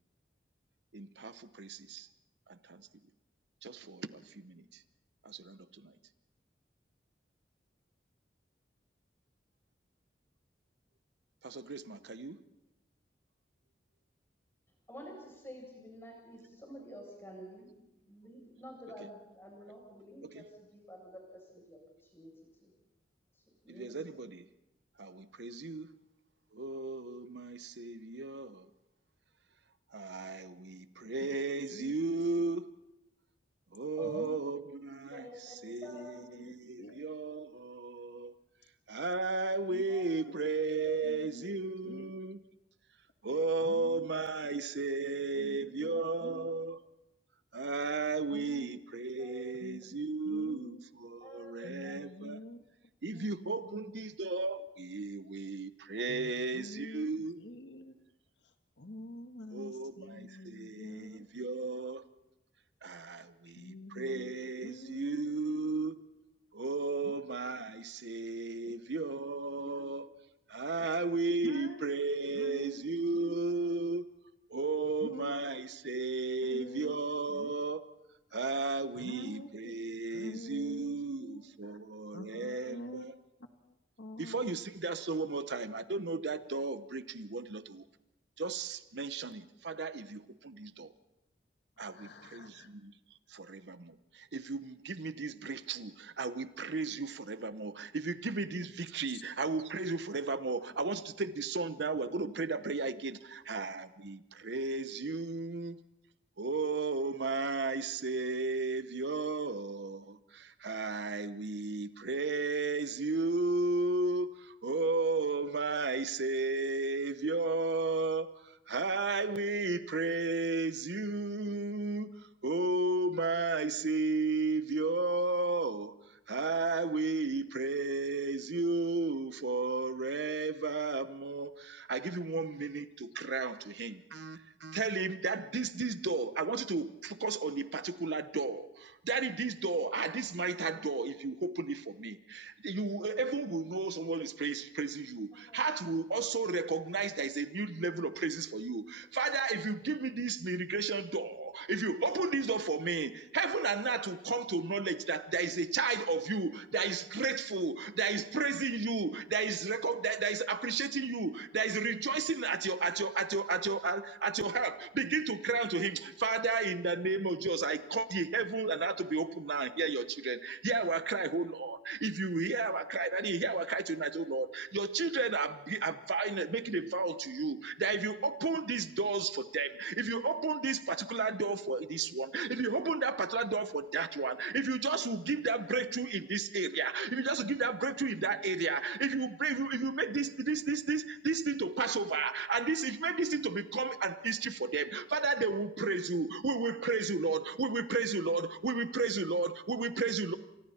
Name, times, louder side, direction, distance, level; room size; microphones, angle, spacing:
voice 1, 0.9-2.1 2.5-2.8 3.6-4.6 5.2-5.9 11.4-12.4 23.8-24.3 25.0-25.9 26.5-28.6 29.9-32.7 33.7-35.2 35.6-35.8 36.5-38.3 38.9-42.4 43.2-46.8 47.5-52.4 53.0-57.4 59.5-62.0 62.8-66.0 66.5-70.1 70.5-74.0 74.5-77.8 78.3-83.1 84.2-87.8 88.4-90.9 91.8-92.9 93.3-105.8 106.4-122.1 122.4-125.9 126.3-200.4, right 3 dB, 75° right, 0.9 m, -33 dB
voice 2, 14.9-17.7 18.0-22.3 22.6-22.7 23.3-24.0 30.9-31.2 34.0-34.2 35.1-36.2 39.9-40.3 40.8-41.9 45.7-46.1 48.3-48.4 49.2-49.4 51.2-51.9 145.5-145.6, equal, 15° left, 7.9 m, -50 dB
voice 3, 31.7-32.5 34.0-34.6 34.9-35.0 35.9-37.0 39.7-39.9 40.3-40.4 41.0-41.4 41.8-42.1 43.6-44.1 45.3-46.6 48.3-48.7 49.6-49.8 50.2-50.8 51.6-52.6 53.1-54.0 56.1-57.9 58.4-61.3 63.6-64.3 64.6-65.8 67.0-67.2 68.6-68.8 69.6-69.9 70.8-71.0 71.4-71.8 72.3-73.8 74.8-75.5 76.4-76.9 77.3-77.5 78.5-78.6 78.9-79.7 80.1-81.8 82.1-83.1 83.6-84.6 91.9-92.7 99.1-99.2 102.2-102.6 132.4-132.6, left 1 dB, 80° left, 1.6 m, -47 dB
29.5 x 27.0 x 4.3 m
head